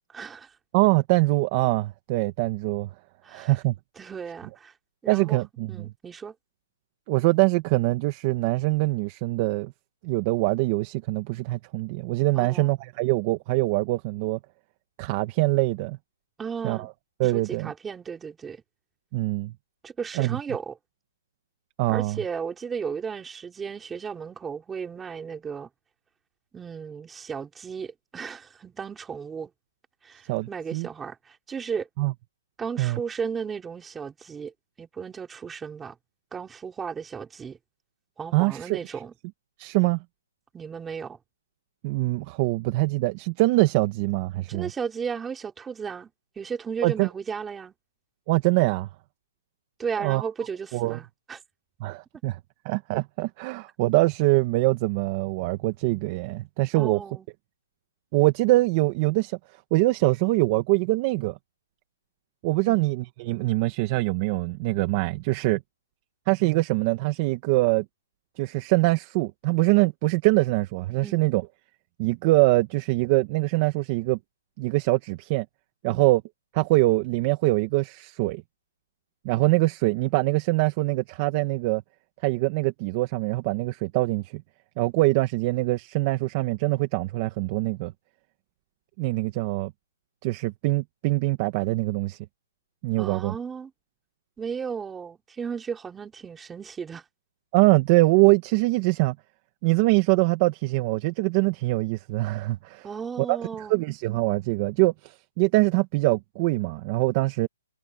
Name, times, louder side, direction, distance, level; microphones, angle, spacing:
voice 1, 0.1-0.5 3.2-3.5 4.0-4.7 5.0-5.4 5.7-6.3 12.4-12.7 16.4-16.9 17.3-18.6 19.8-20.7 21.9-25.7 26.5-29.5 30.0-31.9 32.6-34.5 34.8-36.0 36.3-37.6 38.2-39.1 40.5-41.2 44.5-46.1 46.4-47.7 49.8-51.4 56.8-57.3 62.6-62.9 71.0-71.3 75.9-76.1 93.0-93.7 94.4-97.0 102.8-103.8, right 6 dB, 5° right, 4.6 m, -35 dB
voice 2, 0.7-2.9 3.3-3.7 5.1-5.9 7.1-9.7 10.0-14.4 15.0-16.0 16.6-16.9 17.2-17.7 19.1-19.5 20.2-20.3 21.8-22.2 30.3-30.9 32.0-32.1 32.8-33.0 38.3-39.0 39.6-40.0 41.8-44.7 46.8-47.1 48.3-48.9 50.0-50.2 50.7-51.0 51.8-52.4 52.6-57.0 58.1-59.4 59.7-61.4 62.4-65.6 66.3-67.8 68.4-71.4 72.0-74.2 74.6-75.4 75.8-76.2 76.5-78.4 79.2-81.8 82.2-84.4 84.8-87.9 89.0-89.7 90.2-92.2 92.8-93.3 97.5-99.1 99.6-102.9 103.3-107.5, right 21 dB, 20° right, 1.4 m, -23 dB
hypercardioid pair, 170°, 0 cm